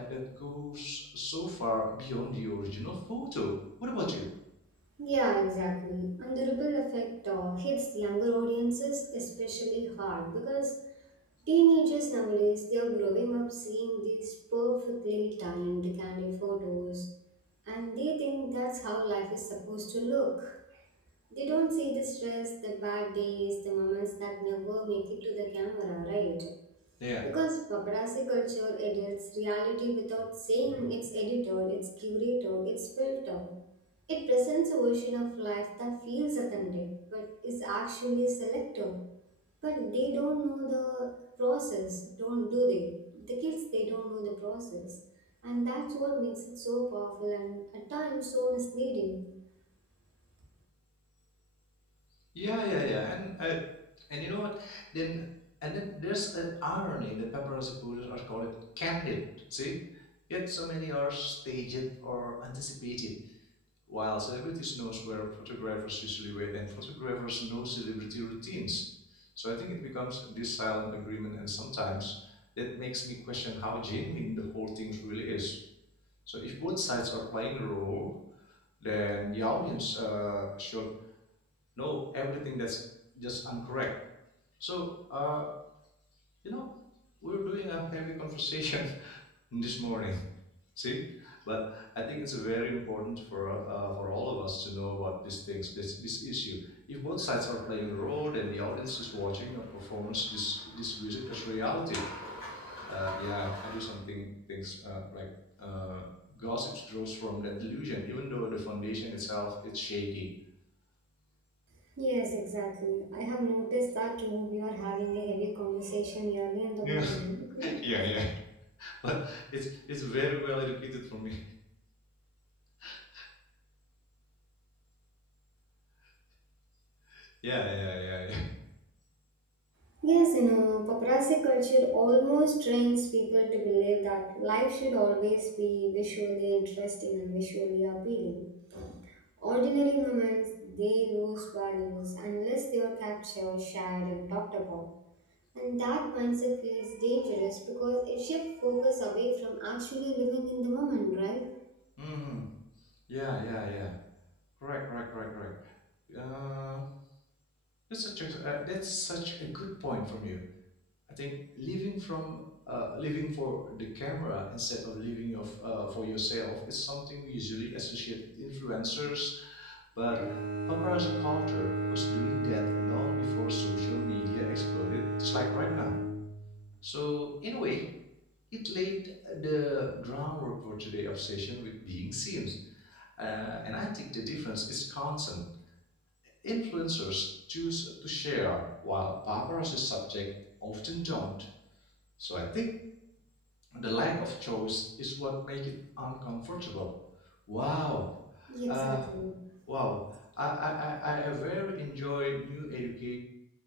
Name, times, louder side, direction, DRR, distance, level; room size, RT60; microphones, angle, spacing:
voice 1, 0.0-3.5 3.8-4.3 27.0-27.2 52.3-53.6 54.1-55.2 55.6-58.5 58.8-59.2 59.5-60.0 60.3-63.1 63.9-68.8 69.1-72.1 72.6-75.6 76.3-78.1 78.8-80.9 81.8-82.8 83.1-83.9 84.6-85.5 86.4-86.7 87.2-89.2 89.5-90.2 90.8-102.3 102.9-105.2 105.6-106.0 106.3-110.3 116.8-117.2 117.6-118.3 118.8-121.4 122.8-123.3 127.1-128.4 152.0-152.4 153.1-154.0 154.6-155.7 156.1-156.8 157.9-160.4 161.2-170.4 170.7-175.9 176.8-177.8 178.5-179.0 179.2-182.5 182.8-185.4 186.4-190.2 190.6-191.5 192.2-192.7 193.7-196.9 197.5-199.1 199.7-200.0 200.4-203.2, left 1 dB, 75° left, -1 dB, 0.6 m, -35 dB
voice 2, 5.0-10.7 11.5-17.1 17.7-20.5 21.3-26.5 27.2-33.5 34.1-39.0 39.6-41.1 41.4-44.9 45.4-49.2 112.0-117.6 130.0-138.4 138.7-138.9 139.4-144.9 145.5-151.4 198.5-199.3, right 2 dB, 55° right, 1 dB, 0.4 m, -31 dB
sound 1, 97.2-103.9, equal, 40° left, 1.1 m, -47 dB
Bowed string instrument, 170.1-176.8, right 2 dB, 5° left, 0.4 m, -33 dB
2.7 x 2.4 x 2.3 m, 0.86 s
head